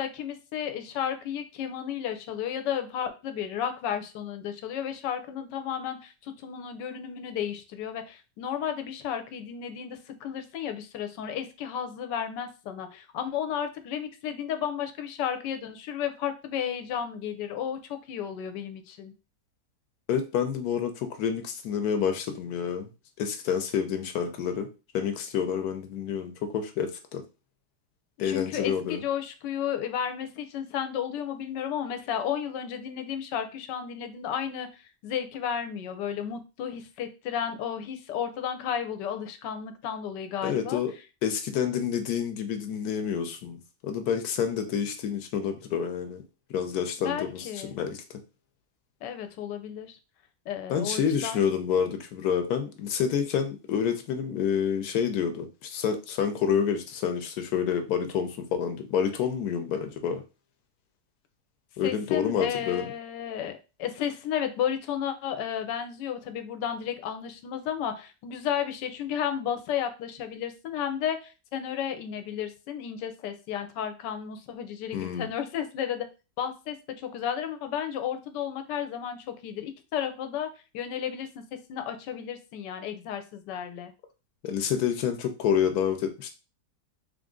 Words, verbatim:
Kimisi şarkıyı kemanıyla çalıyor ya da farklı bir rock versiyonunda çalıyor ve şarkının tamamen tutumunu, görünümünü değiştiriyor ve normalde bir şarkıyı dinlediğinde sıkılırsın ya bir süre sonra eski hazzı vermez sana. Ama onu artık remixlediğinde bambaşka bir şarkıya dönüşür ve farklı bir heyecan gelir. O çok iyi oluyor benim için. Evet, ben de bu ara çok remix dinlemeye başladım ya. Eskiden sevdiğim şarkıları remixliyorlar, ben de dinliyorum. Çok hoş gerçekten. Çünkü Eğlenceli eski oluyor. coşkuyu vermesi için sende oluyor mu bilmiyorum ama mesela on yıl önce dinlediğim şarkı şu an dinlediğimde aynı zevki vermiyor. Böyle mutlu hissettiren o his ortadan kayboluyor alışkanlıktan dolayı Evet, galiba. o eskiden dinlediğin gibi dinleyemiyorsun. O da belki sen de değiştiğin için olabilir o yani. Biraz yaşlandığımız için Belki belki de. evet olabilir. Ee, Ben o şeyi yüzden düşünüyordum bu arada Kübra. Ben lisedeyken öğretmenim e, şey diyordu. İşte sen, sen koroya geç, işte sen işte şöyle baritonsun falan diyor. Bariton muyum ben acaba? Öyle doğru sesin mu hatırlıyorum? eee, e, sesin evet baritona eee, benziyor. Tabii buradan direkt anlaşılmaz ama bu güzel bir şey. Çünkü hem basa yaklaşabilirsin hem de tenöre inebilirsin. İnce ses yani Tarkan, Mustafa Cicili gibi Hmm. tenör seslere de bas ses de çok güzeldir ama bence ortada olmak her zaman çok iyidir. İki tarafa da yönelebilirsin. Sesini açabilirsin yani egzersizlerle. Ya lisedeyken çok koroya davet etmiştim.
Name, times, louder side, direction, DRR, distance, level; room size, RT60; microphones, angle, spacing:
voice 1, 0.0-19.1 28.2-40.8 47.0-47.8 49.0-50.0 50.5-51.4 61.8-76.1 76.4-80.5 80.7-81.4 81.7-83.9, left 9 dB, 85° left, 9 dB, 1.2 m, -33 dB
voice 2, 20.1-22.9 23.2-24.7 24.9-27.2 28.2-29.0 40.4-40.9 41.2-46.2 46.5-48.0 50.7-60.2 61.8-62.8 74.9-75.3 84.4-86.3, left 8 dB, 70° left, 7 dB, 1.1 m, -28 dB
3.4 x 2.5 x 3.6 m, 0.31 s
omnidirectional pair, 1.8 m